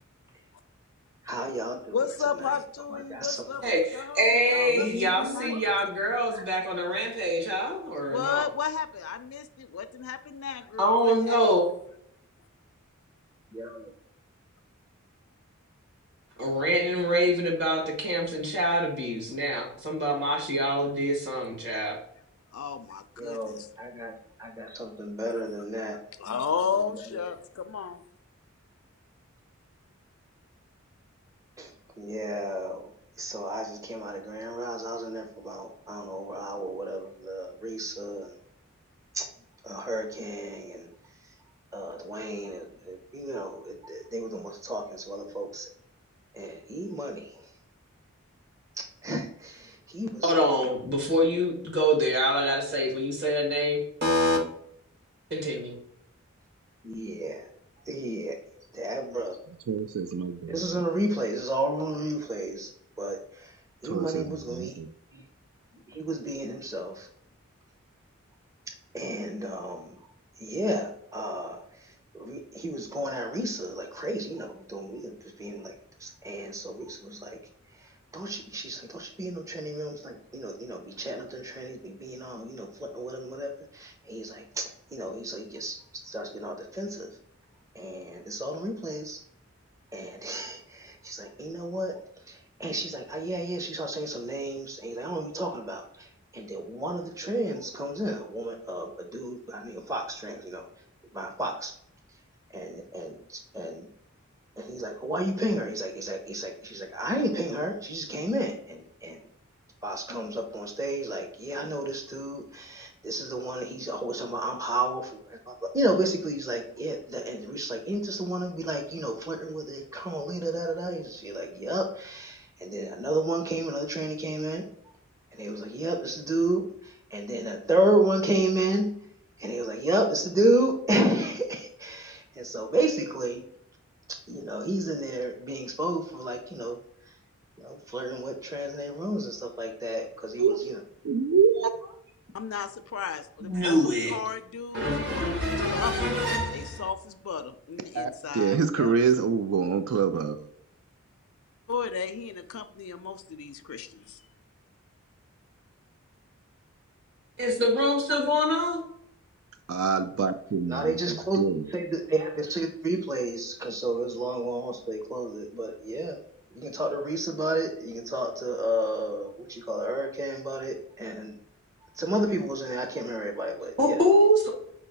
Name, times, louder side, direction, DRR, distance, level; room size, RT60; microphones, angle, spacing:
voice 1, 1.2-2.0 2.4-2.5 2.9-3.4 4.5-5.7 6.3-6.4 13.5-13.9 23.2-26.0 26.3-26.4 26.9-27.2 31.6-32.9 33.2-38.3 39.1-39.3 39.6-40.9 41.7-45.7 46.3-47.5 49.0-50.3 56.8-57.5 57.9-58.4 58.7-59.4 60.5-62.7 63.0-64.7 65.1-65.2 65.9-67.1 68.7-70.0 70.4-75.7 76.0-77.4 77.8-85.8 86.0-87.2 87.7-89.2 89.9-92.0 92.3-100.7 101.1-101.7 102.5-103.9 104.6-109.2 109.8-124.6 125.3-128.9 129.4-133.4 134.3-136.8 137.1-137.2 137.6-140.8 160.7-161.4 161.7-166.2 166.5-171.4 171.9-174.0, right 1 dB, 15° right, 3 dB, 0.5 m, -32 dB
voice 2, 1.9-3.6 3.9-5.6 8.0-11.4 22.5-23.7 26.2-27.4 27.7-28.0 142.3-146.0 146.5-148.9 151.7-154.2, left 6 dB, 85° left, 11 dB, 0.4 m, -33 dB
voice 3, 3.6-8.5 10.8-11.7 16.4-22.0 50.2-54.4 55.3-55.8 143.4-144.2 144.7-146.8 157.4-158.8 173.8-174.5, equal, 55° right, -1 dB, 1.8 m, -25 dB
voice 4, 59.7-60.6 63.8-64.9 140.4-140.8 141.0-141.8 147.9-150.4 159.7-161.0 161.4-161.6, right 6 dB, 85° right, 10 dB, 0.4 m, -26 dB
5.6 x 2.3 x 3.9 m, 0.69 s
head